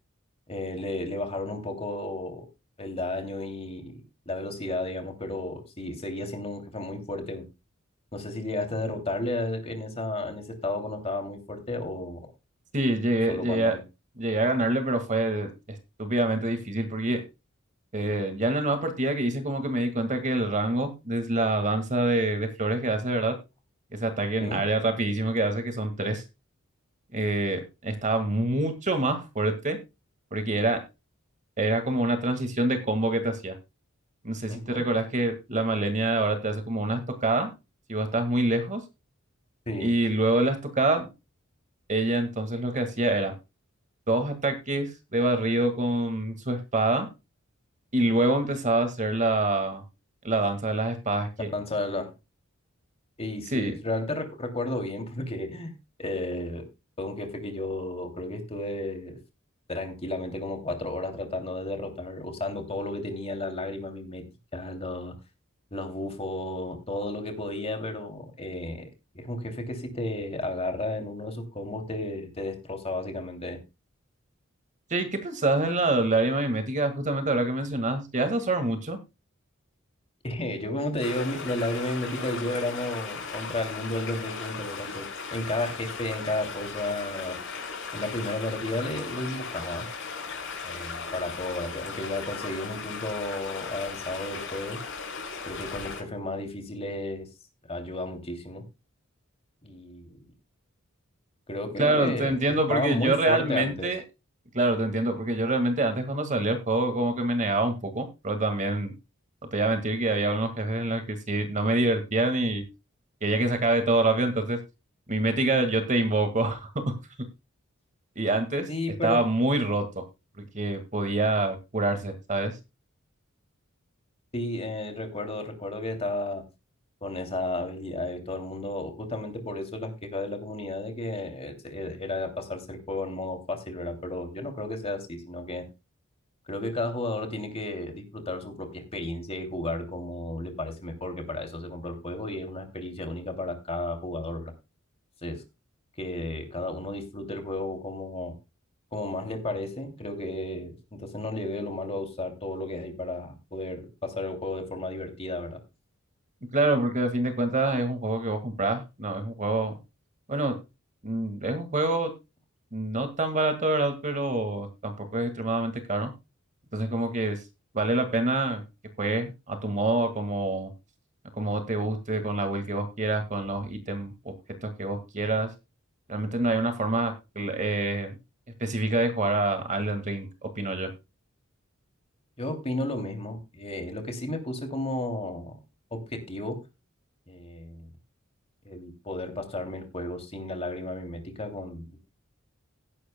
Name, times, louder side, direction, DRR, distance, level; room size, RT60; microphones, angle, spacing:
voice 1, 0.5-2.5 2.8-7.4 8.1-12.2 13.3-13.8 24.4-24.6 34.5-34.8 39.7-39.9 51.5-52.1 53.2-55.7 56.0-56.6 57.0-59.2 59.7-64.2 64.5-65.1 65.7-68.8 69.1-73.6 80.2-87.3 87.9-89.9 90.6-94.8 95.4-97.3 97.7-98.6 99.6-100.2 101.5-102.4 102.7-103.9 118.7-119.2 124.3-126.4 127.0-135.6 136.5-144.5 145.2-145.4 146.0-148.3 148.9-155.6 182.4-185.5 185.9-186.6 187.3-187.9 188.6-192.0, left 2 dB, 30° left, 5 dB, 2.7 m, -33 dB
voice 2, 12.7-13.8 14.2-17.2 17.9-23.4 23.9-26.2 27.1-29.8 30.3-30.8 31.6-33.6 34.2-37.5 37.9-38.8 39.8-41.1 41.9-43.3 44.1-47.1 47.9-49.8 50.2-51.5 53.5-53.7 74.9-79.0 101.8-104.0 104.5-108.9 109.5-112.6 113.2-114.6 115.1-117.0 118.2-118.7 119.0-120.1 120.4-122.6 156.5-159.7 160.3-160.6 161.0-162.1 162.7-166.1 166.7-167.4 167.7-168.6 169.0-170.7 171.3-174.1 174.6-175.5 176.1-178.2 178.6-180.9, right 2 dB, 35° right, 7 dB, 1.8 m, -26 dB
sound 1, 81.0-96.0, left 5 dB, 70° left, 5.7 m, -37 dB
16.0 x 11.0 x 2.2 m, 0.26 s
head